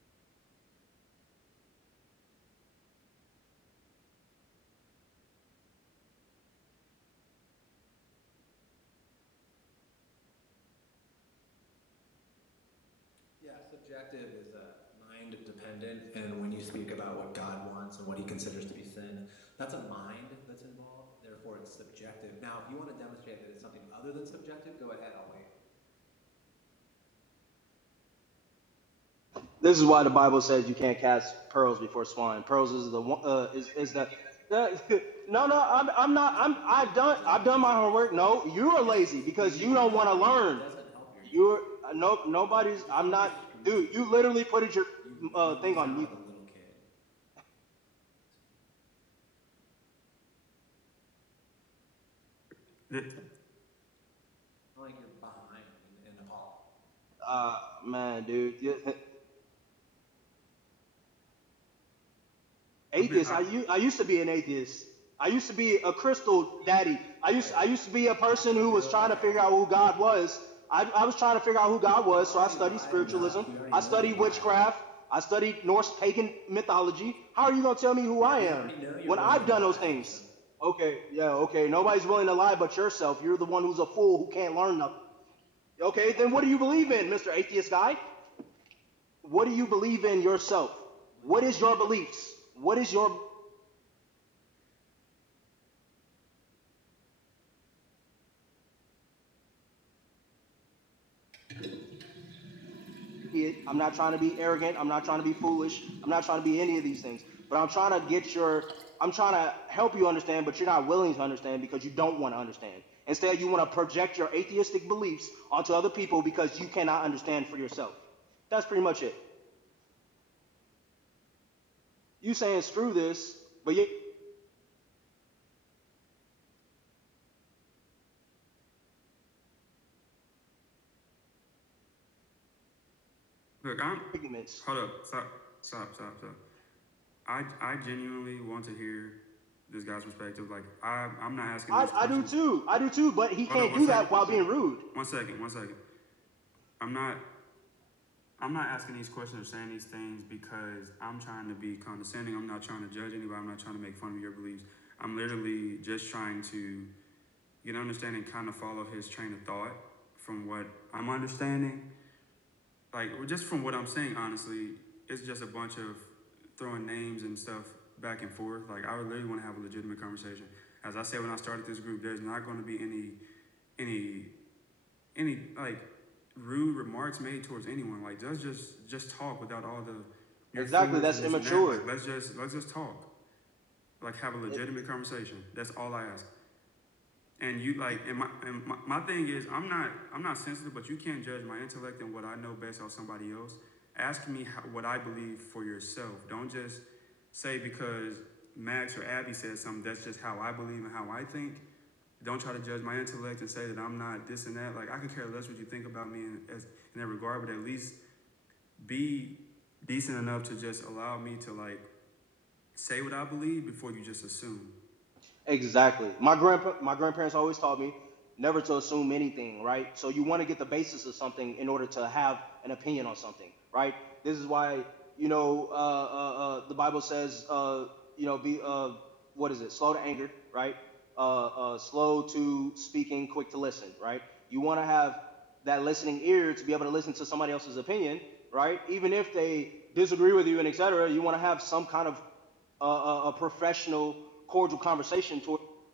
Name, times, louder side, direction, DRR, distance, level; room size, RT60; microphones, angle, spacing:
voice 1, 13.4-25.4 36.3-36.6 37.0-38.1 38.6-38.9 39.4-41.5 43.0-43.9 45.0-46.7 54.8-56.5 67.3-67.6 68.3-69.3 72.0-74.5 78.2-80.2 91.1-92.0, left 1 dB, 60° left, 2 dB, 2.3 m, -44 dB
voice 2, 29.3-35.0 35.3-40.6 41.2-43.3 43.6-44.9 45.2-46.1 57.2-58.9 62.9-64.8 65.2-70.4 70.7-73.4 73.7-74.7 75.1-78.7 79.1-80.2 80.6-84.9 85.8-88.0 89.2-90.7 91.2-93.2 103.3-107.2 107.5-108.6 109.0-112.8 113.1-117.9 118.5-119.1 122.2-123.3 123.7-123.9 134.3-134.6 141.7-144.8 180.6-181.8 184.5-184.6 215.2-217.9 218.4-222.4 222.6-223.9 224.2-224.8 225.2-227.9 228.2-229.0 229.4-230.7 231.2-234.2 234.5-235.1 235.7-238.2 238.5-239.7 240.0-242.2 242.8-244.1 244.5-245.6, right 4 dB, 25° right, 9 dB, 0.3 m, -28 dB
voice 3, 52.9-53.3 63.0-63.4 133.6-134.0 134.6-135.3 135.6-136.4 137.3-139.1 139.7-142.3 143.5-144.0 144.3-144.4 144.9-145.8 146.8-147.2 148.4-156.9 157.6-159.8 160.2-162.2 162.9-166.1 166.6-173.4 173.8-174.3 175.1-175.8 176.4-180.2 180.5-183.0 184.0-186.2 187.4-193.6 193.9-196.8 197.3-198.2 198.5-201.6 202.2-207.9 208.8-209.4 209.8-211.8 212.7-214.7, left 1 dB, 10° left, 7 dB, 0.9 m, -39 dB
Liquid, 101.3-109.0 109.4-109.5, right 1 dB, 55° right, 1.6 m, -47 dB
11.0 x 9.5 x 7.3 m, 1.1 s
head